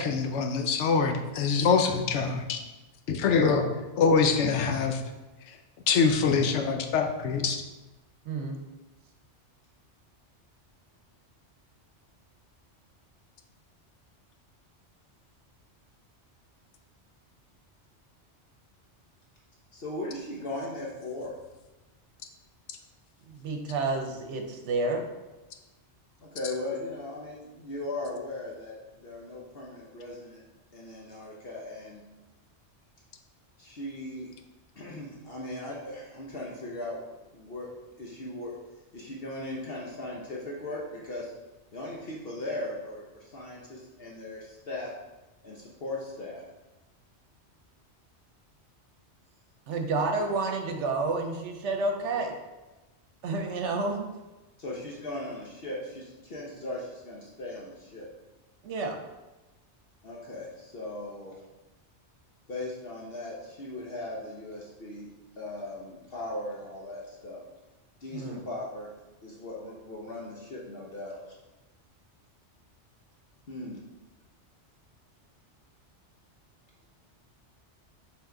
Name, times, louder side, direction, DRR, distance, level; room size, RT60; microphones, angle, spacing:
voice 1, 0.0-2.6 3.1-3.7 4.0-5.0 5.5-5.6 5.9-7.6, left 5 dB, 80° left, 5 dB, 1.0 m, -24 dB
voice 2, 8.3-8.6 23.3-25.1 49.7-52.3 53.2-54.1 58.6-59.0 68.1-68.4, right 3 dB, 80° right, 4 dB, 1.0 m, -30 dB
voice 3, 19.7-21.3 26.2-30.4 30.7-32.0 33.6-34.3 34.8-37.0 37.3-37.7 38.0-38.5 38.9-41.3 41.7-44.9 45.4-46.4 49.9-50.0 54.6-58.1 60.0-61.4 62.5-65.1 65.4-67.4 68.0-68.9 69.2-71.2 73.5-73.8, left 2 dB, 55° left, -3 dB, 1.1 m, -38 dB
5.6 x 4.9 x 3.8 m, 1.1 s
omnidirectional pair, 1.2 m